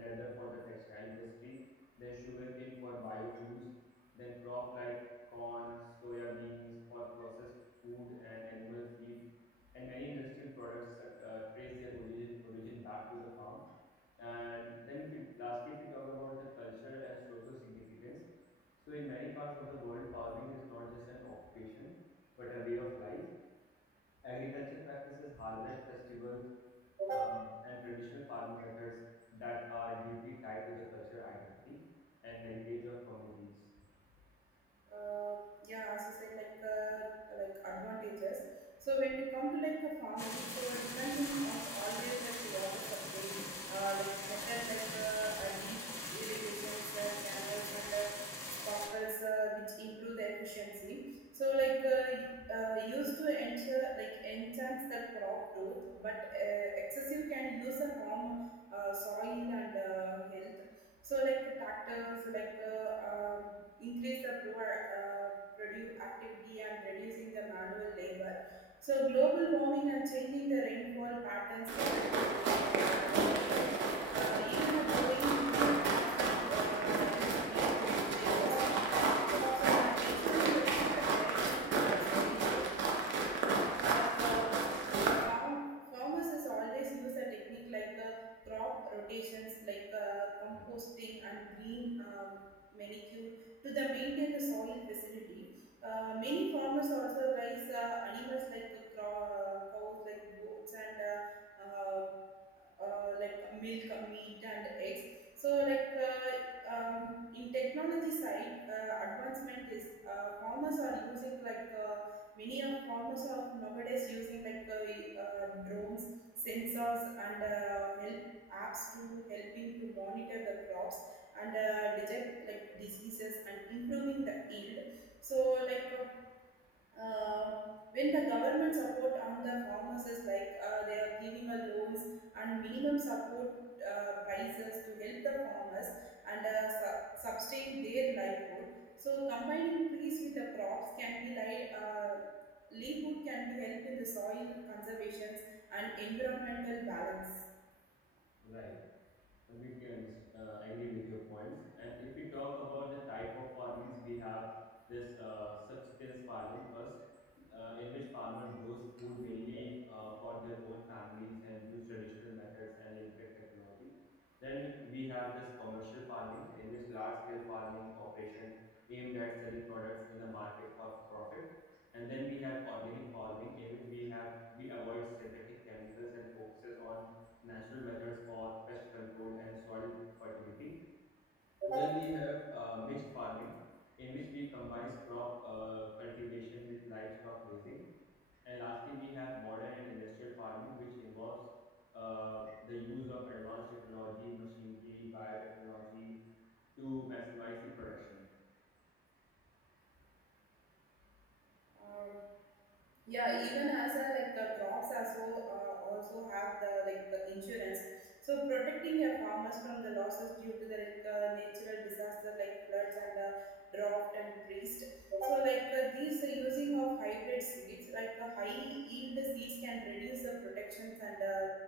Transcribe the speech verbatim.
leather for the textile industry, then sugarcane for biofuels, then crop like corn, soya beans for processed food and animal feed, and many industrial products uh, trace their origin, origin back to the farm. And then if we, lastly, if we talk about the cultural and social significance, so in many parts of the world, farming is not just an occupation, but a way of life. Agriculture practices, harvest festivals, um, and traditional farming methods that are deeply tied to the cultural identity and heritage of communities. Uh, yeah, as I said, like uh, like advantages. So when we come to like the farming, so it depends on not always like the water supply, uh, like method like uh, uh, deep irrigation, uh, canals and uh, sprinkles, uh, which improve the efficiency. So like uh, uh, used to ensure like enhance the crop growth, but uh, excessive can use the harm uh, soil and uh, health. So like tractors, like uh, um, increase the pro- uh, produce activity and reducing the manual labor. So global warming and changing the rainfall patterns affect uh, even a growing farmers is always use a technique like uh, crop rotations, like uh, composting and green um, manicure to the maintain the soil facility. Uh, many farmers also raise uh, animals like uh, crow, uh, cows, like goats, and uh, uh, uh, like milk, uh, meat, and eggs. So, like uh, um, in technology side, uh, advancement is uh, farmers are using like uh, many of farmers are nowadays using like uh, uh, drones, sensors, and uh, help apps to helping to monitor the crops and uh, detect like diseases and improving the yield. So, like uh, uh, when the government support on the farmers is like uh, they are giving a loans and minimum support uh, prices to help the farmers and uh, su- sustain their livelihood. So combining trees with the crops can be like uh, livelihood can be help in the soil conservation and environmental balance. Right. Completely underst- uh, agree with your points. And if we talk about the type of farmings, we have this uh, subsistence farming first, uh, in which farmer grows food mainly uh, for their own families and use traditional methods and limited technology. Then we have this commercial farming, in which large scale farming operation aimed at selling products in the market for profit. And then we have organic farming, in which we have we avoid synthetic chemicals and focuses on natural methods for pest control and soil fertility. Then we have uh, mixed farming, in which we combine crop uh, cultivation with livestock raising. And lastly, we have modern and industrial farming, which involves uh, the use of advanced technology, machinery, biotechnology to maximize the production. Uh, Yeah, even as a like the crops also uh, also have the like the insurance. So protecting your farmers from the losses due to the like, uh, natural disaster like floods and uh, drought and freeze. So like uh, these uh, using of hybrid seeds like uh, high yield seeds can reduce the protections and uh,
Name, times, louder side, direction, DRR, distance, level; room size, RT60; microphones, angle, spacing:
voice 1, 0.0-1.6 2.0-3.7 4.1-5.0 5.3-7.5 7.8-9.2 9.7-13.6 14.2-18.2 18.9-21.9 22.4-23.2 24.2-26.5 27.1-29.0 29.3-31.8 32.2-33.5 90.5-90.6 91.4-91.8 148.4-148.7 149.5-154.5 154.9-156.9 157.5-163.2 163.5-163.9 164.4-168.5 168.9-171.5 171.9-177.0 177.4-179.9 180.2-180.7 181.7-183.5 184.0-187.8 188.4-191.4 191.9-196.1 196.8-198.2, left 1 dB, 75° left, -6 dB, 0.7 m, -46 dB
voice 2, 34.9-35.4 35.6-37.0 37.3-38.4 38.9-43.3 43.7-45.8 46.1-48.1 48.6-51.0 51.3-58.3 58.7-60.5 61.0-63.5 63.8-68.3 68.8-73.6 74.1-82.7 83.8-84.5 84.9-85.6 85.9-88.1 88.5-92.4 92.7-93.3 93.6-95.5 95.8-98.6 98.9-101.2 101.6-102.1 102.8-105.0 105.4-112.0 112.4-116.0 116.4-118.2 118.5-120.9 121.3-124.8 125.2-126.0 126.9-127.5 127.9-132.0 132.3-133.5 133.8-135.9 136.2-136.9 137.2-138.7 139.0-142.2 142.7-145.3 145.7-147.2 159.5-159.6 181.6-181.8 201.8-202.2 203.1-207.7 208.3-213.3 213.7-214.7 215.1-221.5, right 3 dB, 55° right, -5 dB, 0.7 m, -38 dB
sound 1, 40.2-48.9, left 1 dB, 15° left, 0.3 m, -43 dB
sound 2, 71.7-85.3, right 3 dB, 90° right, 0.4 m, -33 dB
2.6 x 2.3 x 2.4 m, 1.3 s
cardioid pair, 105°, 19 cm